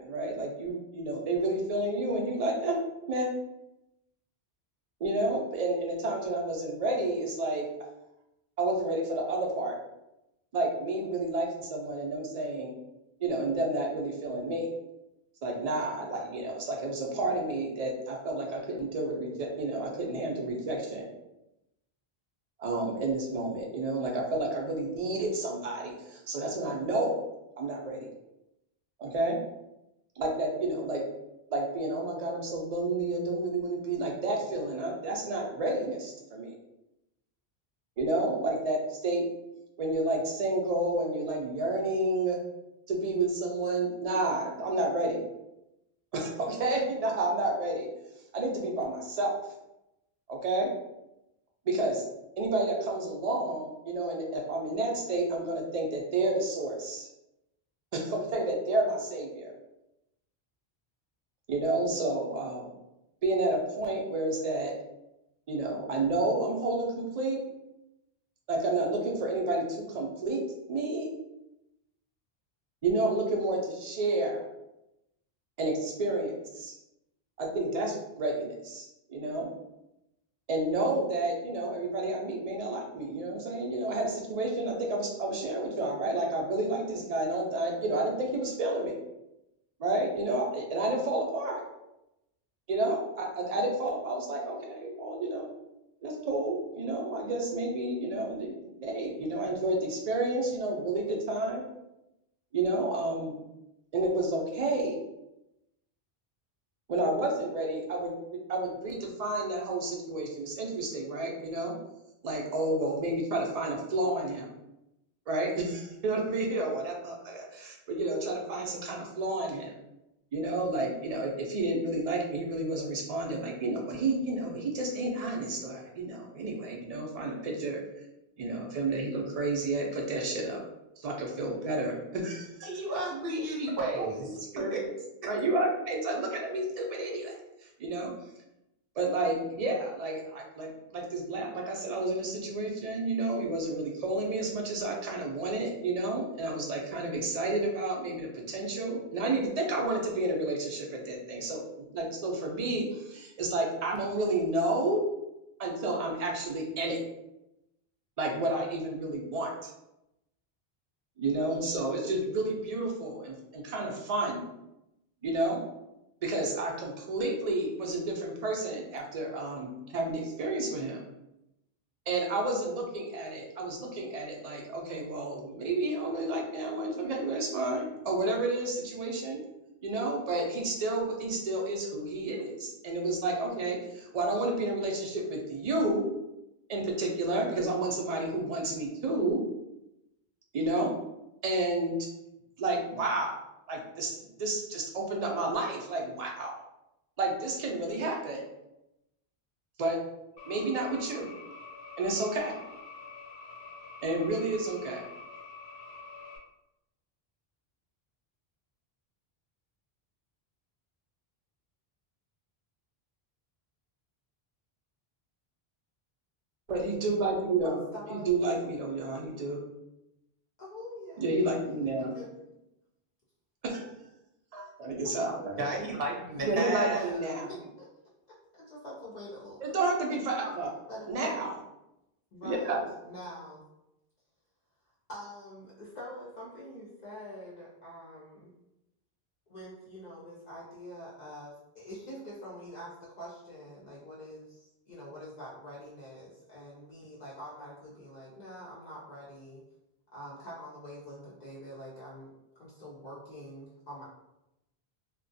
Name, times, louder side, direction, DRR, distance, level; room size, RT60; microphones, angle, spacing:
voice 1, 0.0-2.8 3.1-3.3 5.0-7.7 8.6-9.8 10.5-12.7 13.2-14.7 15.4-21.1 22.6-27.2 27.6-28.1 29.0-29.4 30.2-31.0 31.5-36.6 38.0-39.2 39.8-42.4 42.9-45.2 46.1-47.9 48.3-49.3 50.3-50.7 51.7-52.0 52.4-57.1 57.9-59.5 61.5-62.7 63.2-64.7 65.5-67.4 68.5-70.4 70.7-71.1 72.8-74.4 75.6-76.7 77.4-79.5 80.5-89.0 89.8-91.6 92.7-95.5 96.0-101.6 102.5-103.4 103.9-105.0 106.9-111.8 112.2-114.5 115.3-119.7 120.3-127.8 128.4-130.6 131.0-132.7 134.5-134.9 135.3-137.4 137.6-138.1 139.0-151.6 151.9-155.0 155.6-157.0 158.2-159.7 161.2-164.4 165.2-165.6 166.2-171.0 172.1-179.4 179.8-186.0 186.7-189.4 190.5-190.9 191.4-192.1 192.6-193.4 193.7-196.6 197.2-198.4 199.8-200.0 200.5-201.3 202.0-202.6 204.0-205.0 216.7-217.8 218.1-219.6 221.2-222.1 223.6-223.9 224.5-225.6 226.4-227.4 229.6-230.7 231.1-231.5 232.4-232.8, right 2 dB, 50° right, 0 dB, 0.5 m, -30 dB
voice 2, 132.6-134.8 225.5-227.3, right 2 dB, 70° right, -2 dB, 0.8 m, -33 dB
sound 1, 200.4-206.4, left 4 dB, 90° left, 0.9 m, -47 dB
voice 3, 217.6-218.3 220.6-221.4 222.0-222.5 225.6-225.7 226.3-227.2 227.5-227.9 228.5-229.8 230.9-231.5 232.3-232.7 233.0-233.6 235.1-238.5 239.5-249.6 250.1-252.3 252.6-254.0, equal, 55° left, -7 dB, 0.6 m, -45 dB
2.3 x 2.1 x 2.5 m, 0.88 s
omnidirectional pair, 1.0 m